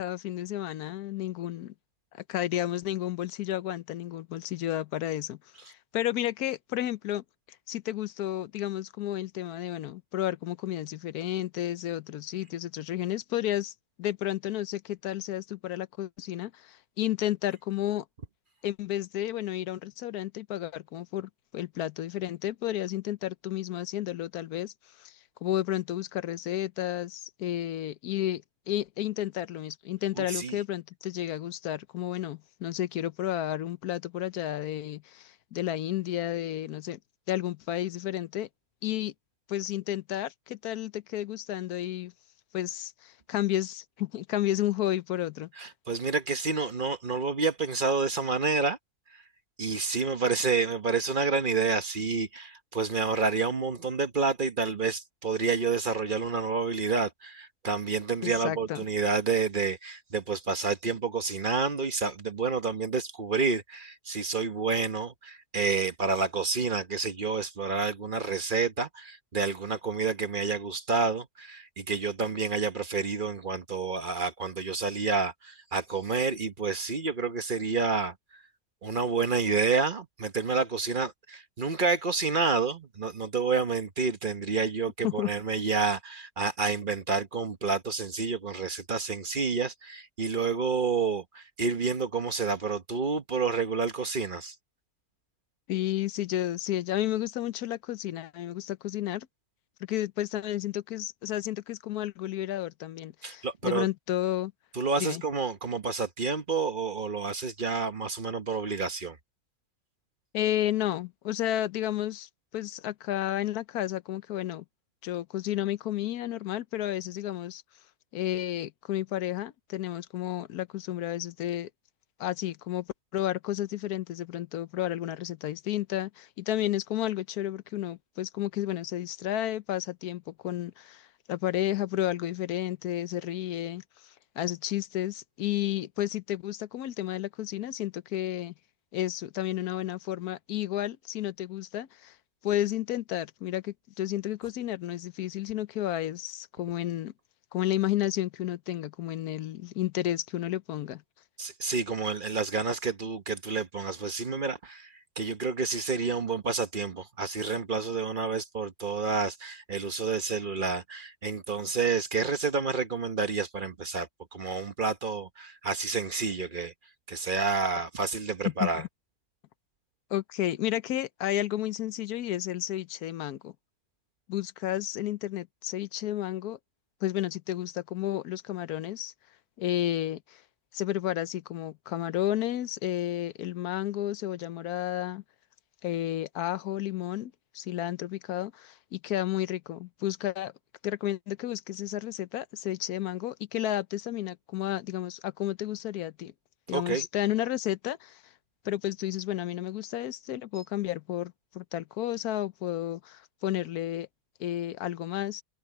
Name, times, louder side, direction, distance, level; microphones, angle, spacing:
voice 1, 0.0-1.7 2.3-5.4 5.7-7.2 7.7-13.7 14.0-18.0 18.6-24.7 25.0-25.2 25.4-37.0 37.3-38.5 38.8-39.1 39.5-42.1 42.5-45.5 58.2-58.8 85.0-85.3 95.7-99.3 99.9-104.5 105.0-105.2 110.3-114.6 115.0-117.6 118.1-121.7 122.2-122.9 123.1-133.8 134.4-138.5 138.9-142.1 142.4-147.1 147.5-151.0 168.6-168.9 170.1-173.5 174.3-176.6 177.0-179.1 179.6-180.4 180.7-185.2 185.8-190.5 190.8-196.3 196.7-198.2 198.6-204.1 204.4-205.4, left 13 dB, 90° left, 1.2 m, -32 dB
voice 2, 30.2-30.6 45.6-48.8 49.1-49.2 49.6-78.4 78.8-94.5 103.2-103.9 104.7-109.2 151.4-166.7 167.1-168.8 196.7-197.1, right 4 dB, 40° right, 1.1 m, -29 dB
omnidirectional pair, 1.6 m